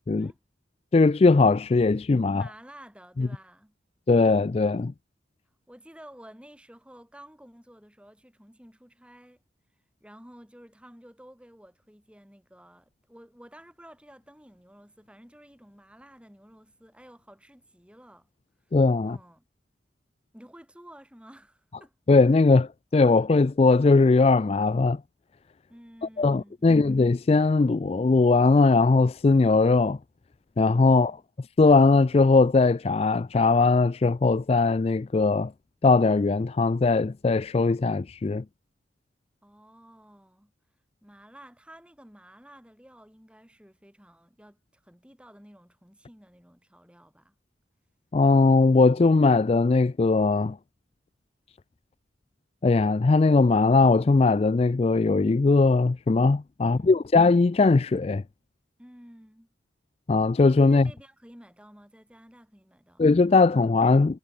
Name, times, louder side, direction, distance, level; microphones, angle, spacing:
voice 1, 0.9-2.4 3.2-3.3 4.1-4.9 18.7-19.2 22.1-25.0 26.2-30.0 30.6-31.2 31.6-35.5 35.8-38.4 48.1-50.6 52.6-58.2 60.1-60.9 63.0-64.2, left 3 dB, 35° left, 0.4 m, -20 dB
voice 2, 2.3-3.8 5.7-9.4 10.0-18.3 18.7-18.8 19.0-19.4 20.3-22.0 25.7-26.9 30.9-31.2 39.4-40.5 41.0-47.4 56.6-57.1 58.8-59.5 60.7-63.0, equal, 5° right, 5.2 m, -52 dB
head